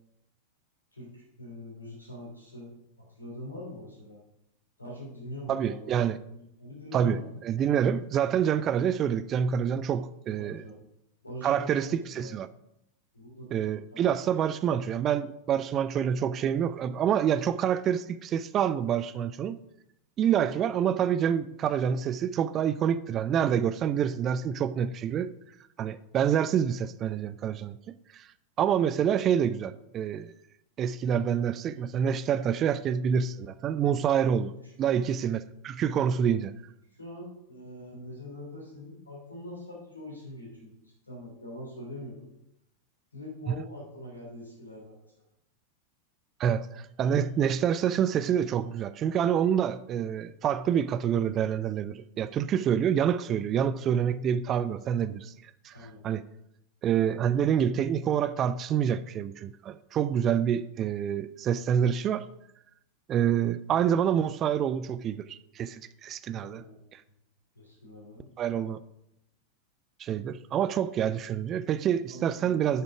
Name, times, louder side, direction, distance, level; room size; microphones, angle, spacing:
voice 1, 0.9-2.7 3.0-4.2 4.8-5.9 6.3-7.3 10.3-10.8 11.2-12.3 13.1-13.5 13.9-14.0 34.2-34.3 34.8-35.0 36.9-40.7 41.1-42.3 43.1-45.0 55.7-56.2 66.3-66.9 67.5-68.3 72.1-72.6, left 1 dB, 80° left, 3.0 m, -43 dB
voice 2, 5.5-6.2 6.9-10.6 11.4-11.9 12.2-12.5 13.5-19.6 20.2-25.3 25.8-27.8 28.6-30.3 30.8-34.5 34.8-35.4 35.6-36.5 46.4-55.3 55.6-55.7 56.0-56.2 56.8-62.3 63.1-66.6 68.4-68.8 70.0-72.8, right 8 dB, 30° right, 0.4 m, -27 dB
7.8 x 6.6 x 4.8 m
figure-of-eight pair, 90°, 0 cm